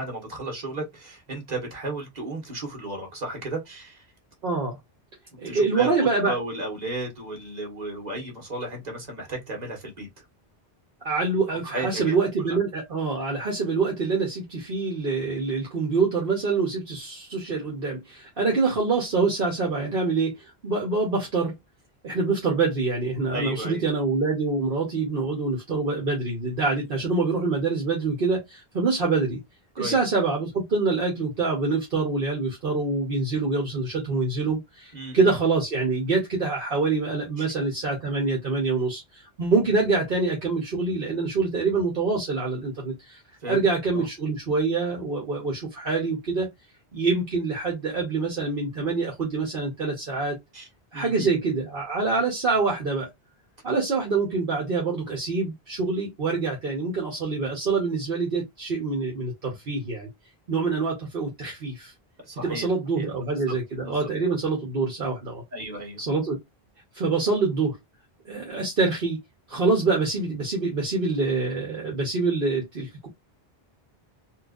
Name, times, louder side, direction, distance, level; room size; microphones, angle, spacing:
voice 1, 0.0-4.0 5.4-10.1 11.5-12.6 23.3-23.9 26.7-26.8 29.7-30.0 34.9-35.3 37.4-37.5 43.4-43.6 43.9-44.1 50.5-51.3 62.2-62.7 63.0-63.5 63.8-64.1 65.5-66.0, right 2 dB, 45° right, 1.5 m, -34 dB
voice 2, 4.4-4.8 5.4-6.3 11.0-21.5 22.0-29.4 29.8-43.2 43.5-46.5 46.9-50.4 50.9-53.1 53.6-60.1 60.5-61.9 62.4-65.4 66.0-66.4 66.9-67.8 68.3-69.2 69.5-73.1, right 4 dB, 60° right, 1.1 m, -25 dB
4.3 x 2.4 x 2.4 m
omnidirectional pair, 1.0 m